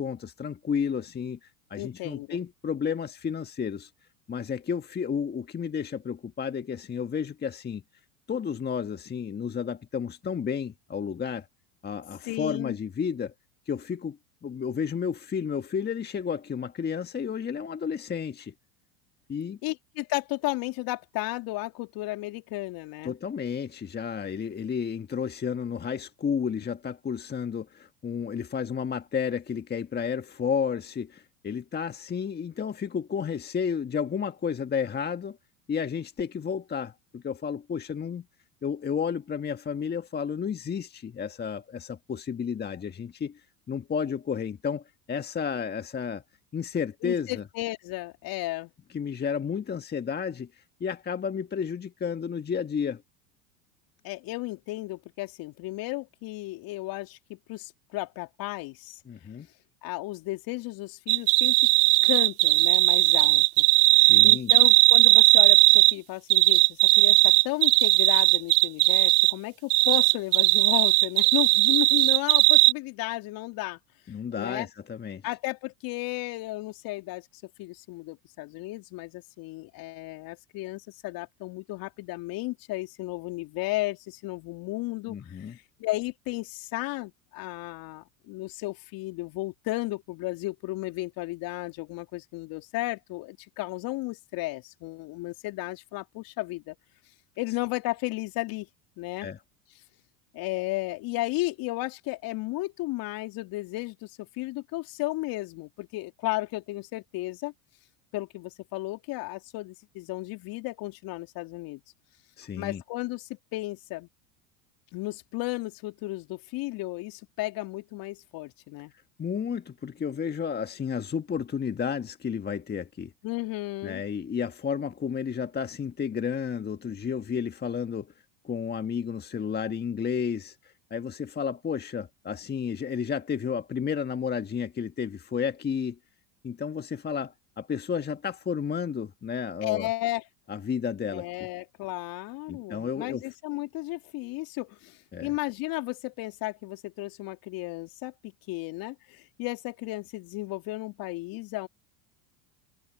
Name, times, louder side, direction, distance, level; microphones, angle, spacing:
voice 1, 0.0-3.9 4.3-7.8 8.3-11.5 11.8-13.3 13.7-14.2 14.4-18.5 19.3-19.6 23.0-35.4 35.7-38.2 38.6-46.2 46.5-47.4 48.9-53.0 59.1-59.5 64.0-64.5 74.1-75.2 85.1-85.6 99.2-99.4 112.4-112.8 119.2-123.1 123.8-128.1 128.4-136.0 136.4-139.9 140.5-141.5 142.5-143.2 145.1-145.3, left 7 dB, 20° left, 1.6 m, -32 dB
voice 2, 1.7-2.4 12.2-12.8 19.6-23.2 47.0-48.7 54.0-59.0 59.8-61.7 62.0-73.8 74.4-74.7 75.2-96.8 97.4-98.7 99.0-99.3 100.3-107.5 108.1-111.8 112.6-114.1 114.9-118.9 123.2-124.0 139.6-140.2 141.1-151.7, left 20 dB, 50° left, 3.0 m, -34 dB
sound 1, 61.1-65.9 66.3-69.3 69.7-72.7, right 36 dB, 45° right, 0.4 m, -18 dB
hypercardioid pair, 85°, 45 cm